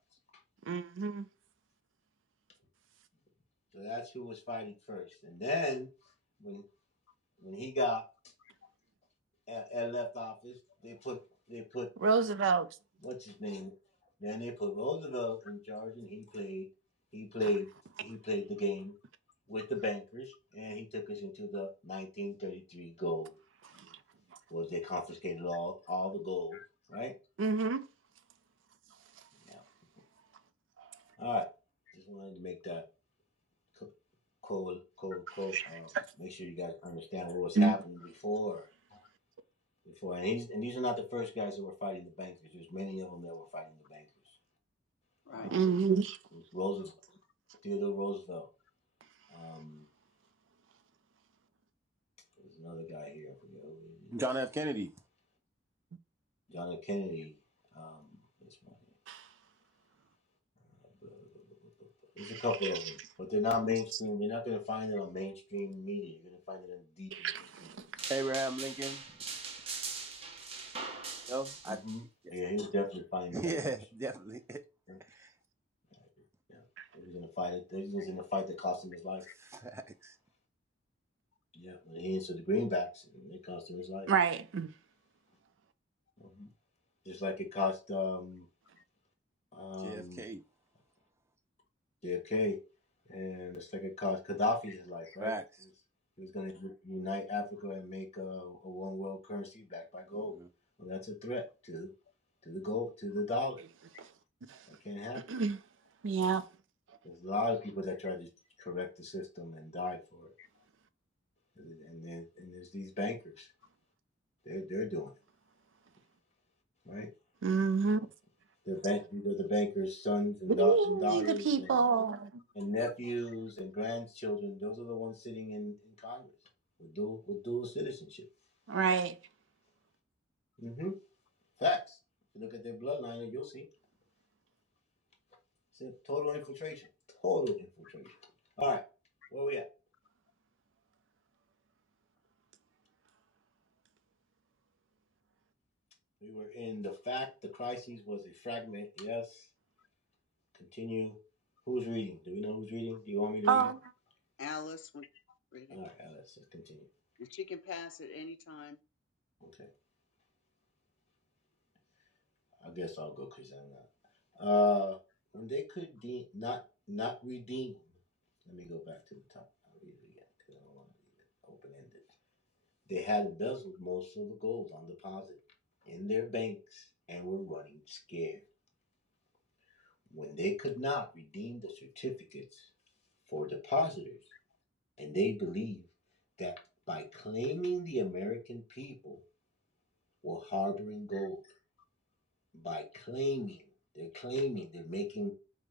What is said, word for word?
Mm-hmm. So that's who was fighting first. And then when when he got uh, left office, they put they put Roosevelt. What's his name? Then they put Roosevelt in charge, and he played he played he played the game with the bankers, and he took us into the nineteen thirty-three gold. Was they confiscated all all the gold, right? Mm-hmm. Yeah. All right. Just wanted to make that cold, cold, cold. Uh, make sure you guys understand what was happening before. Before, and he's and these are not the first guys that were fighting the bankers. There's many of them that were fighting the bankers. Right. Mm-hmm. It was Roosevelt, Theodore Roosevelt. Um, there's another guy here. I forget who it is. John F. Kennedy. John F. Kennedy. Um, this one. There's a couple of them, but they're not mainstream. You're not going to find it on mainstream media. You're going to find it in deep. Abraham Lincoln. No, I, yeah, he was definitely fighting. Yeah, definitely. Yeah, he was in a fight. He was in a fight that cost him his life. Yeah, when he answered the greenbacks, it cost him his life. Right. Mm-hmm. Just like it cost um, um, J F K. J F K, and it's like it cost Gaddafi his life, right? right. He was going to unite Africa and make a, a one world currency backed by gold. Mm-hmm. Well, that's a threat to to the gold, to the dollar. That can't happen. Yeah. There's a lot of people that try to correct the system and die for it. And then and there's these bankers. They're they're doing it. Right? Mm-hmm. The bank these are the bankers' sons and daughters and daughters the people. And, and nephews and grandchildren. Those are the ones sitting in, in Congress with dual with dual citizenship. Right. Mm-hmm. Facts. If you look at their bloodline, and you'll see. It's a total infiltration. Total infiltration. All right. Where we at? We were in the fact the crisis was a fragment. Yes. Continue. Who's reading? Do we know who's reading? Do you want me to read? Um, Alice was reading. All right, Alice. Let's continue. And she can pass at any time. Okay. I guess I'll go because I'm not. Uh, when they could de- not not redeem. Let me go back to the top. I'll read it again because I don't want to leave it open-ended. They had embezzled most of the gold on deposit in their banks and were running scared. When they could not redeem the certificates for depositors, and they believed that by claiming the American people were harboring gold, by claiming, they're claiming, they're making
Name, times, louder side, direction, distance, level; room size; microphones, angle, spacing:
voice 1, 0.7-1.3 12.0-12.7 27.4-27.9 35.5-35.7 35.9-36.0 37.6-37.8 45.5-46.2 59.1-59.2 62.2-62.4 67.1-67.8 76.8-76.9 84.1-84.7 104.0-104.1 104.5-104.6 105.1-105.6 106.0-106.4 117.4-118.0 120.5-122.3 128.7-129.2 153.5-153.8, right 5 dB, 85° right, 0.4 m, -29 dB
voice 2, 3.7-5.9 6.4-6.6 7.4-8.0 9.5-10.6 10.8-11.2 11.5-11.9 13.0-13.7 14.2-16.7 17.1-17.7 18.0-18.9 19.5-23.3 24.5-26.6 26.9-27.1 29.5-29.6 31.2-31.5 31.9-32.8 33.8-33.9 34.4-35.9 36.2-39.0 39.9-44.1 45.3-45.6 46.5-46.9 47.6-48.5 49.3-49.9 52.4-54.2 56.5-57.3 57.7-58.1 58.4-58.8 61.0-61.3 62.2-67.3 71.7-72.0 72.3-73.6 74.9-75.0 76.5-76.6 76.9-79.2 81.5-84.1 86.2-86.5 87.1-88.5 89.5-90.2 92.0-92.6 93.1-95.3 96.2-100.3 100.8-101.9 102.4-103.6 104.8-105.2 107.0-108.3 108.6-110.3 111.6-113.5 114.4-115.1 116.9-117.1 118.6-121.8 122.5-126.3 126.8-128.2 130.6-130.9 131.6-132.0 132.3-133.6 135.8-136.9 137.2-138.1 138.6-138.8 139.3-139.6 146.2-149.4 150.7-151.1 151.7-153.7 155.7-156.9 159.4-159.7 162.6-163.8 164.4-165.0 165.3-166.6 166.9-167.7 168.5-169.4 169.8-169.9 170.5-170.8 171.5-171.9 172.9-175.4 175.9-178.4 180.1-182.7 183.3-184.2 185.0-185.9 186.4-186.5 186.9-189.2 190.2-191.4 192.5-193.6 193.9-195.3, left 1 dB, 35° left, 1.0 m, -36 dB
voice 3, 54.1-54.9 68.1-69.0 71.3-71.8 73.3-74.6 75.1-75.3 79.4-80.2 89.8-90.4 95.2-95.4 100.1-100.5, right 1 dB, 15° right, 0.3 m, -37 dB
sound 1, 68.0-72.0, right 4 dB, 30° right, 0.7 m, -41 dB
voice 4, 154.4-155.1 155.5-155.8 157.2-158.8 191.1-191.3, left 5 dB, 75° left, 0.4 m, -43 dB
5.0 x 2.1 x 3.3 m
head